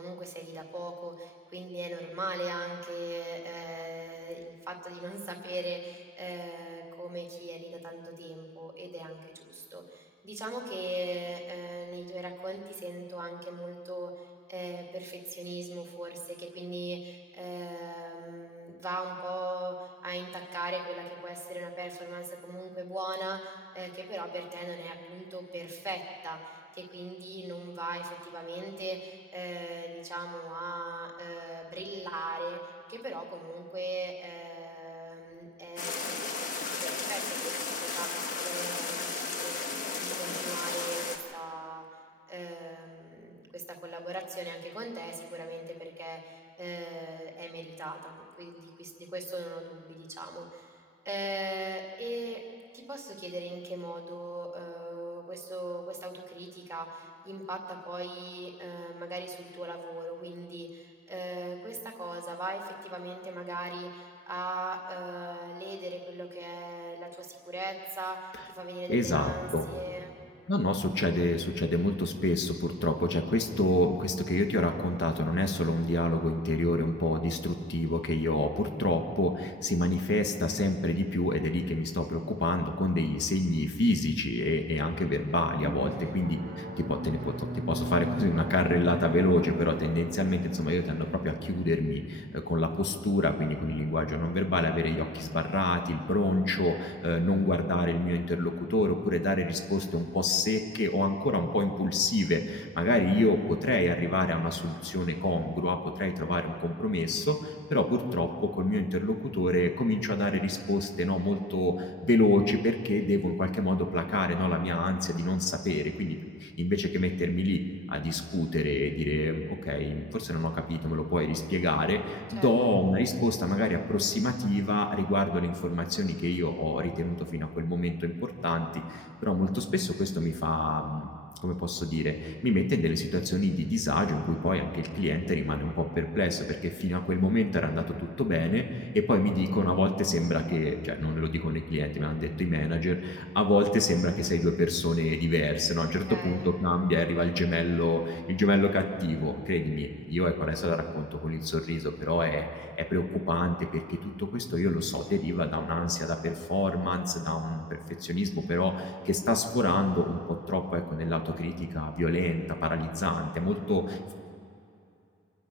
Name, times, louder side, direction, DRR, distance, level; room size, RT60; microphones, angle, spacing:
voice 1, 0.0-36.2 36.4-41.8 42.3-52.4 52.7-70.1 85.8-86.2 122.4-122.5 145.8-146.5, right 1 dB, 15° right, 1 dB, 2.3 m, -39 dB
sound 1, 35.8-41.2, left 4 dB, 45° left, 1.6 m, -34 dB
voice 2, 68.9-69.6 70.5-116.1 116.4-117.6 117.9-131.1 131.4-157.7 158.0-160.2 160.5-164.1, left 1 dB, 65° left, 5 dB, 1.4 m, -28 dB
Drum, 85.6-94.9, right 1 dB, 55° right, 2.0 m, -39 dB
26.5 x 11.0 x 9.7 m, 2.5 s
head